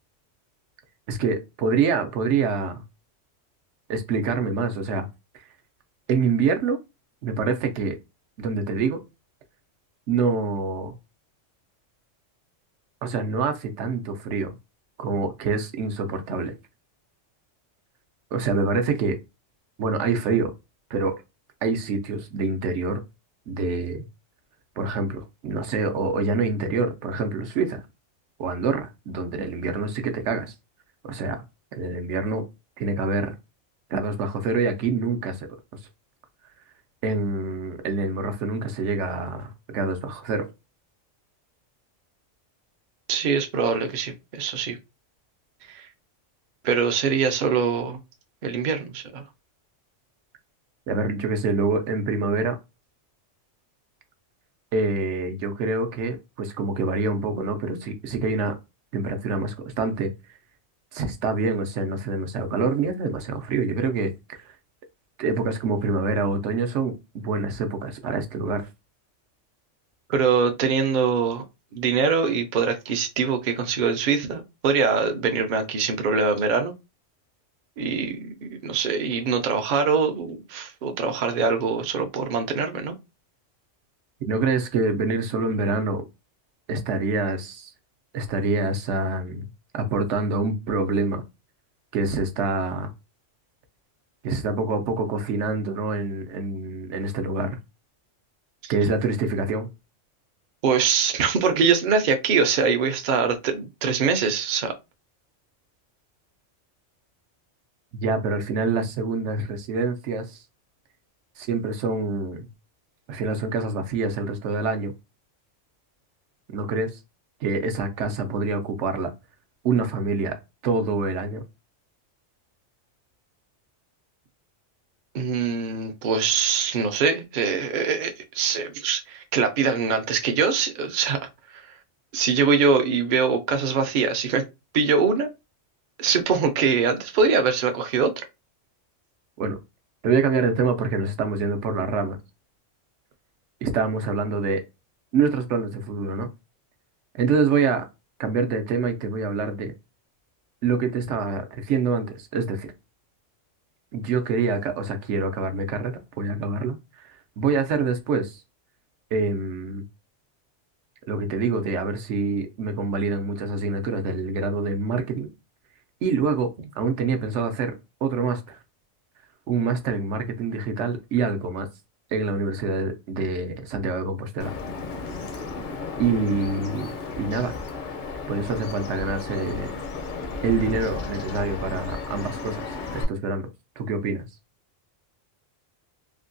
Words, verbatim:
Es que podría, podría explicarme más. O sea, en invierno me parece que, donde te digo, no, o sea, no hace tanto frío como que es insoportable. O sea, me parece que, bueno, hay frío, pero hay sitios de interior de, por ejemplo, no sé, o, o ya no interior, por ejemplo, Suiza o Andorra, donde en el invierno sí que te cagas. O sea, en el invierno tiene que haber grados bajo cero y aquí nunca se... o sea, en, en el Morrazo nunca se llega a grados bajo cero. Sí, es probable que sí, eso sí. Pero sería solo el invierno, o sea. Y a ver, yo qué sé, luego en primavera, eh, yo creo que, pues como que varía un poco, ¿no? Pero sí, sí que hay una temperatura más constante. Se está bien, o sea, no hace demasiado calor ni hace demasiado frío. Yo creo que épocas como primavera o otoño son buenas épocas para este lugar. Pero teniendo dinero y poder adquisitivo que consigo en Suiza, podría venirme aquí sin problema en verano y no sé, y no trabajar o, o trabajar de algo solo por mantenerme, ¿no? ¿Y no crees que venir solo en verano estarías, estarías ah, aportando a un problema que se está, que se está poco a poco cocinando, ¿no? en, en, en este lugar, que es la turistificación? Pues no, porque yo nací aquí, o sea, y voy a estar t- tres meses, o sea, Ya, pero al final las segundas residencias siempre son, al final son casas vacías el resto del año. ¿No crees que esa casa podría ocuparla una familia todo el año? mm, pues no sé, eh, se- pues, que la pidan antes que yo, si- o sea, si llego yo y veo casas vacías y me pillo una, supongo que antes podría haberse cogido otra. Bueno, te voy a cambiar de tema porque nos estamos yendo por las ramas y estábamos hablando de nuestros planes de futuro, ¿no? Entonces voy a cambiarte de tema y te voy a hablar de lo que te estaba diciendo antes. Es decir, yo quería, aca- o sea, quiero acabar mi carrera, voy a acabarla. Voy a hacer después em, lo que te digo de a ver si me convalidan muchas asignaturas del grado de marketing. Y luego aún tenía pensado hacer otro máster, un máster en marketing digital y algo más en la Universidad de de Santiago de Compostela. Y, y nada, por eso hace falta ganarse el dinero necesario para ambas cosas estos veranos. ¿Tú qué opinas?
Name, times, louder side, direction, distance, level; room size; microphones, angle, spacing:
voice 1, 1.1-2.8 3.9-5.1 6.1-6.8 7.2-8.0 8.4-9.0 10.1-10.9 13.0-14.5 15.0-16.5 18.3-19.2 19.8-20.5 20.9-21.1 21.6-23.0 23.5-24.0 24.8-27.8 28.4-30.5 31.0-31.4 31.7-32.4 32.8-33.3 33.9-35.5 37.0-40.4 50.9-52.6 54.7-58.5 58.9-60.1 60.9-64.4 65.2-68.7 84.2-86.0 86.7-87.7 88.1-89.5 89.7-91.2 91.9-92.9 94.2-97.6 98.7-99.7 108.0-110.4 111.4-112.5 113.1-114.9 116.5-116.9 117.4-119.1 119.6-120.3 120.6-121.4 139.4-139.6 140.0-142.2 143.6-144.6 145.1-146.3 147.1-147.8 148.2-149.7 150.6-152.7 153.9-158.4 159.1-159.8 161.1-165.3 166.0-166.5 166.8-167.7 168.0-168.6 169.5-171.7 172.1-174.5 176.0-176.9 177.2-177.5 178.3-179.7 180.4-183.5 183.8-184.2, right 4 dB, 75° right, 0.9 m, -26 dB
voice 2, 43.1-44.8 45.7-45.9 46.6-48.0 48.4-49.2 70.1-71.4 71.7-76.7 77.8-82.9 98.6-98.7 100.6-104.7 125.1-131.2 131.5-131.6 132.1-134.4 134.7-135.3 136.0-138.1, right 5 dB, 60° right, 0.5 m, -23 dB
Bird vocalization bird call bird song, 174.4-183.0, left 4 dB, 55° left, 0.5 m, -34 dB
3.4 x 2.2 x 2.5 m
omnidirectional pair, 1.3 m